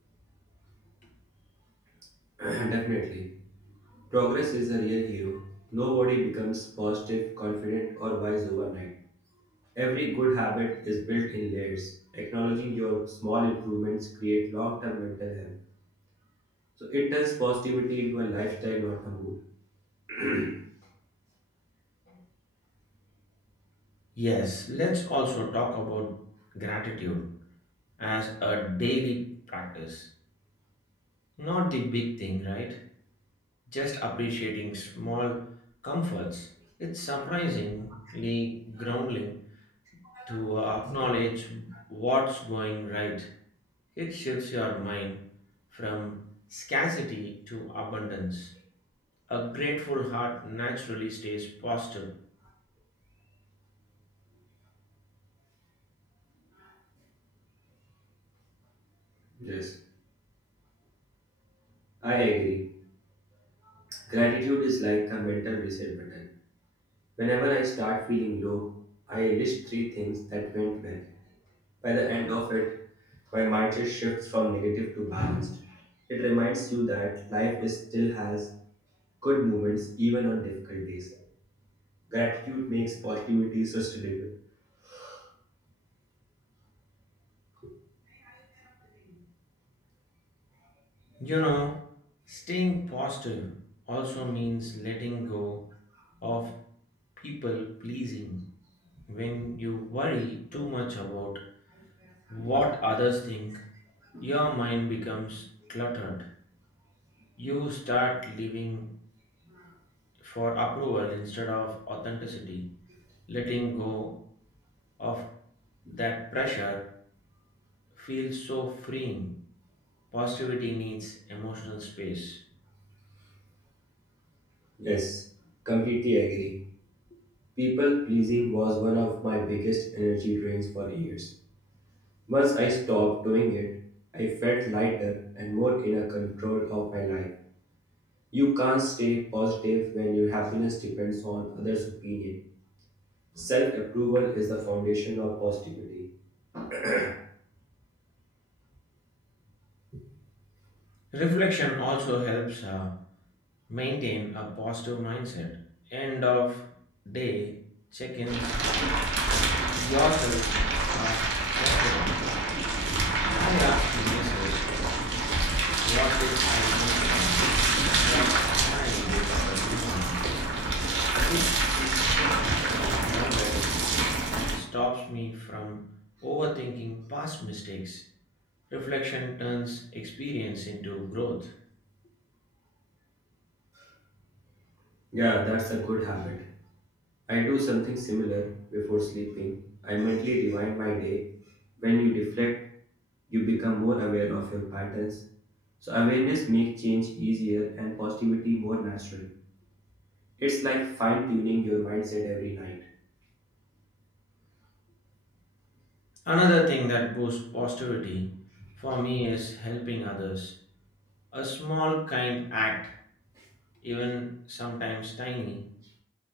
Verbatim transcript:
Definitely. Progress is the real hero. Nobody becomes positive, confident, or wise overnight. Every good habit is built in layers. Acknowledging your small improvements create long-term mental health. So it turns positivity into a lifestyle, not a mood. Yes, let's also talk about gratitude as a daily practice. Not the big thing, right? Just appreciating small comforts. It's surprisingly grounding to uh, acknowledge what's going right. It shifts your mind from scarcity to abundance. A grateful heart naturally stays positive. Yes, I agree. Gratitude is like a mental reset button. Whenever I start feeling low, I list three things that went well. By the end of it, my mindset shifts from negative to balanced. It reminds you that life is still has good moments even on difficult days. Gratitude makes positivity sustainable. You know, staying positive also means letting go of people pleasing. When you worry too much about what others think, your mind becomes cluttered. You start living for approval instead of authenticity. Letting go of that pressure feels so freeing. Positivity needs emotional space. Yes, completely agree. People pleasing was one of my biggest energy drains for years. Once I stopped doing it, I felt lighter and more in a control of my life. You can't stay positive when your happiness depends on others' opinion. Self approval is the foundation of positivity. Reflection also helps uh, maintain a positive mindset. End of day check ins, yourself are yesterday. I ask myself, what did I miss today? What can I do better tomorrow? This grounded stops me from overthinking past mistakes. Reflection turns experience into growth. Yeah, that's a good habit. I do something similar before sleeping. I mentally rewind my day. When you reflect, you become more aware of your patterns. So, awareness makes change easier and positivity more natural. It's like fine tuning your mindset every night. Another thing that boosts positivity for me is helping others. A small kind act, even sometimes tiny,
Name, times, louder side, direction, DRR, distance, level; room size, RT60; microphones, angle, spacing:
voice 1, 2.4-3.3 4.1-5.4 5.7-8.9 9.8-15.5 16.8-19.3 20.1-20.6 37.2-37.4 40.1-40.4 41.1-41.2 59.4-59.7 62.0-62.6 63.9-66.2 67.2-68.7 69.1-71.0 71.8-72.7 73.3-75.8 76.1-78.5 79.2-81.1 82.1-84.3 84.8-85.2 88.2-88.3 102.3-102.5 104.1-104.3 109.6-109.7 115.8-116.0 124.8-125.2 125.7-126.5 127.6-131.3 132.3-133.7 134.1-137.3 138.3-142.3 143.3-146.1 146.5-147.2 159.3-159.4 183.7-183.8 185.1-186.4 187.3-189.6 189.8-191.2 191.8-192.6 193.3-195.2 195.8-199.3 200.4-202.8, right 1 dB, 15° right, -4 dB, 0.7 m, -28 dB
voice 2, 24.2-26.1 26.5-27.3 28.0-30.1 31.4-32.8 33.7-35.4 35.8-36.5 36.8-39.4 40.3-43.3 44.0-45.2 45.7-48.5 49.3-52.1 91.2-91.8 92.3-93.6 93.9-95.6 96.2-96.5 97.2-98.4 99.1-101.3 102.3-103.7 104.2-106.3 107.4-108.9 110.2-112.7 113.3-114.1 115.0-115.3 115.9-116.8 118.0-119.3 120.1-122.4 151.1-152.9 153.7-155.6 155.9-156.6 157.1-157.6 157.9-158.8 159.7-160.6 160.9-161.3 161.6-162.2 163.4-164.7 165.8-167.4 168.0-168.3 168.6-170.2 171.2-172.2 172.8-173.7 174.3-175.9 176.2-178.0 178.7-181.5 206.3-208.3 208.8-210.5 211.3-212.9 213.8-215.7, left 1 dB, 40° left, -1 dB, 0.6 m, -31 dB
sound 1, 158.3-174.6, right 2 dB, 60° right, 0.5 m, -26 dB
2.6 x 2.0 x 3.0 m, 0.62 s
head